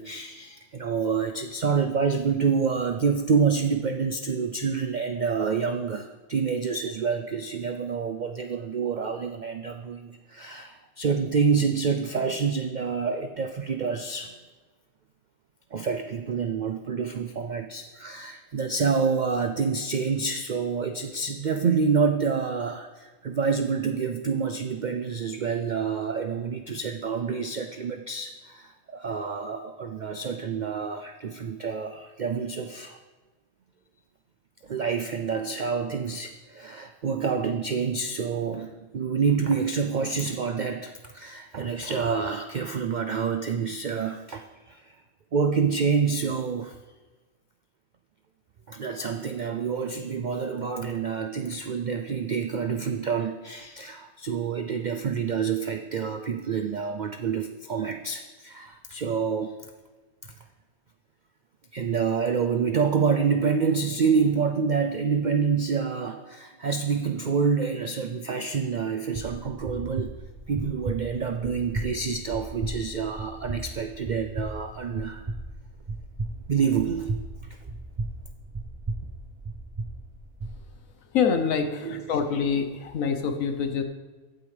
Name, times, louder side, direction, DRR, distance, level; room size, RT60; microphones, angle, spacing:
voice 1, 0.0-14.4 15.7-33.0 34.6-44.9 45.3-46.8 48.7-59.6 61.7-70.1 70.5-75.3 76.5-77.2 81.8-82.0, right 5 dB, 90° right, 6 dB, 0.4 m, -27 dB
sound 1, 69.1-80.6, right 2 dB, 25° right, 0.8 m, -35 dB
voice 2, 81.1-83.8, left 6 dB, 70° left, 6 dB, 1.4 m, -26 dB
15.0 x 8.6 x 3.3 m, 1.3 s
omnidirectional pair, 1.5 m